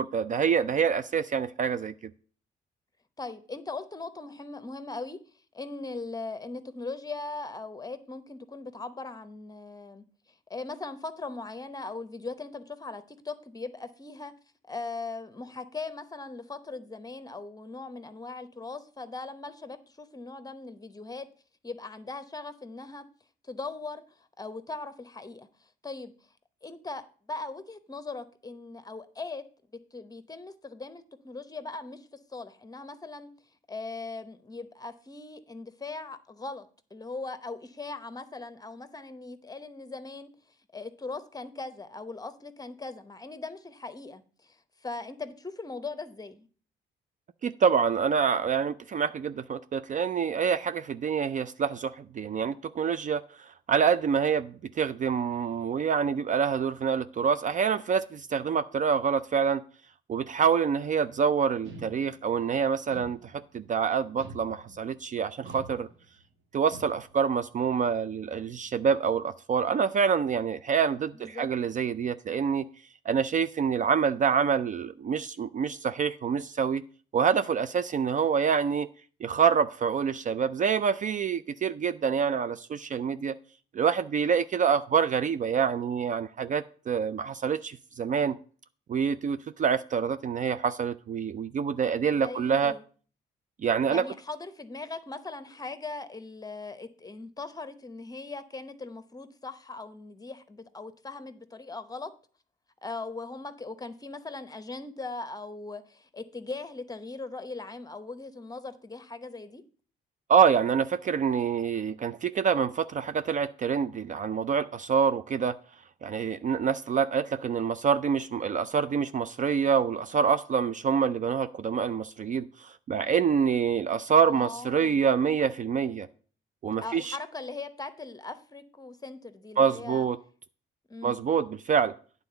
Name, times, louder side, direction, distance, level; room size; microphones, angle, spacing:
voice 1, 0.0-2.1 47.4-59.6 60.1-65.9 66.5-72.7 73.1-76.8 77.1-78.9 79.2-83.4 83.7-88.4 88.9-92.7 93.6-94.1 110.3-115.6 116.0-126.1 126.6-127.2 129.6-130.2 131.0-131.9, right 6 dB, 40° right, 0.4 m, -26 dB
voice 2, 3.2-5.2 5.5-10.0 10.5-14.3 14.6-21.3 21.6-23.1 23.4-26.1 26.6-29.4 29.9-33.3 33.7-40.3 40.7-46.5 71.1-71.5 92.1-92.8 93.9-102.1 102.8-109.6 124.3-125.0 126.8-130.1 130.9-131.2, left 3 dB, 20° left, 0.8 m, -39 dB
sound 1, 61.6-62.4 62.9-63.7 64.2-65.0 65.4-66.3 66.7-67.3, right 2 dB, 75° right, 1.4 m, -46 dB
9.2 x 4.0 x 6.7 m
cardioid pair, 90°, 20 cm